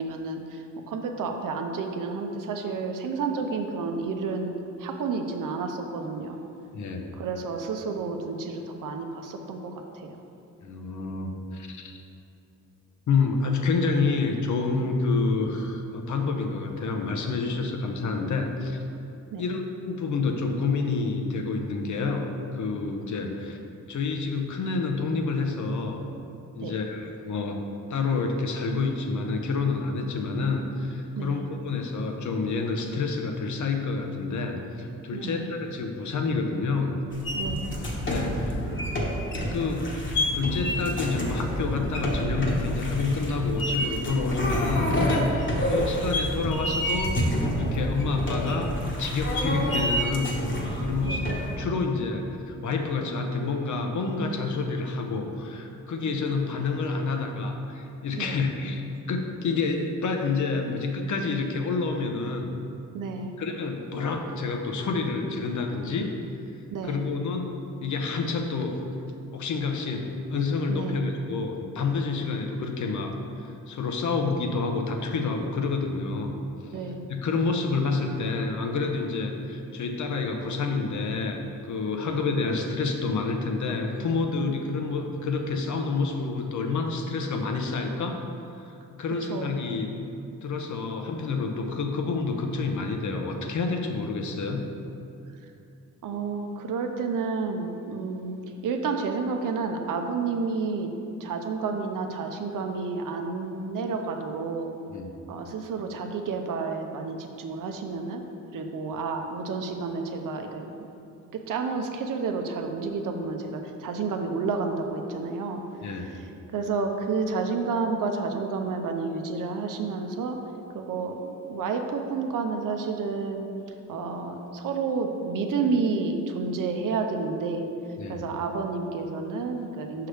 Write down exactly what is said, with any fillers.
아니면은 뭐 컴퓨터 앞에 앉아 있기는 하는데 사실 생산적인 그런 일은 하고는 있지는 않았었거든요. 예. 그래서 스스로 눈치를 더 많이 봤었던 것 같아요. 음, 음, 아주 굉장히 좋은 그 방법인 것 같아요. 말씀해 주셔서 감사한데, 네. 이런 부분도 좀 고민이 되고 있는 게요. 그 이제 저희 지금 큰애는 독립을 해서 이제 네. 뭐 따로 이렇게 살고 있지만은 결혼은 안 했지만은 그런 네. 부분에서 좀 얘는 스트레스가 덜 쌓일 것 같은데, 둘째 네. 딸은 지금 고삼이거든요. 네. 그 둘째 딸도 이제 뭐 학교 갔다가 저녁 때 학교 끝나고 집으로 돌아오지만 그 시간에 돌아와서도 이렇게 엄마 아빠가 지겹지겹되는 그런 모습. 주로 이제 와이프가 저한테 뭔가 뭔가 잔소리를 하고 거기에 저는 반응을 안 하다가 이렇게 끝 이게 이제 뭐지 끝까지 이렇게 올라오면은 네. 그러면 뭐라 제가 또 소리를 지른다든지 네. 그러고는 이게 한참 또 옥신각신 언성을 높여가지고 밤늦은 시간에도 그렇게 막 서로 싸우기도 하고 다투기도 하고 그러거든요. 네. 그런 모습을 봤을 때 안 그래도 이제 저희 딸아이가 고삼인데 그 학업에 대한 스트레스도 많을 텐데 부모들이 그런 뭐 그렇게 싸우는 모습을 보면 또 얼마나 스트레스가 많이 쌓일까? 그런 그렇죠. 생각이 들어서 한편으로는 또 그 그 부분도 걱정이 많이 돼요. 어떻게 해야 될지 모르겠어요. 어, 그럴 때는 음, 일단 제 생각에는 아버님이 자존감이나 자신감이 안 내려가도록 네. 어, 스스로 자기 개발에 많이 집중을 하시면은 그리고 아 오전 시간에 제가 이거 짜놓은 스케줄대로 잘 움직이다 보면 제가 자신감이 올라간다고 했잖아요. 네. 그래서 그 자신감과 자존감을 많이 유지를 하시면서 그리고 와이프분과는 사실은 어, 서로 믿음이 존재해야 되는데 네. 그래서 아버님께서는 그러니까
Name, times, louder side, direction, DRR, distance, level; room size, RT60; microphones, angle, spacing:
voice 1, 0.0-4.5 4.8-6.4 7.2-10.2 19.3-19.4 26.6-26.8 31.2-31.4 35.1-35.5 37.3-37.7 51.0-51.3 56.1-56.2 58.1-58.4 62.9-63.3 66.7-67.1 70.7-71.1 76.6-77.1 82.0-82.3 84.5-84.7 89.3-89.6 96.0-100.9 101.2-104.7 105.3-108.2 108.5-110.7 111.3-115.6 116.0-116.2 116.5-120.4 120.7-123.5 123.9-127.7 128.1-130.1, right 4 dB, 80° right, 4 dB, 0.7 m, -30 dB
voice 2, 6.7-7.0 10.6-11.9 13.1-18.8 19.4-23.6 23.9-26.0 26.5-27.6 27.9-36.9 38.0-38.7 39.5-39.9 40.3-50.4 50.8-62.5 63.4-66.1 66.8-67.5 67.8-68.8 69.3-76.3 77.1-88.2 89.0-89.9 90.4-94.7 104.9-105.1 115.8-116.1 128.0-128.2, left 4 dB, 65° left, 3 dB, 0.8 m, -28 dB
sound 1, 37.1-51.6, equal, 35° left, 1.2 m, -28 dB
6.4 x 5.7 x 3.3 m, 2.7 s
cardioid pair, 100°, 32 cm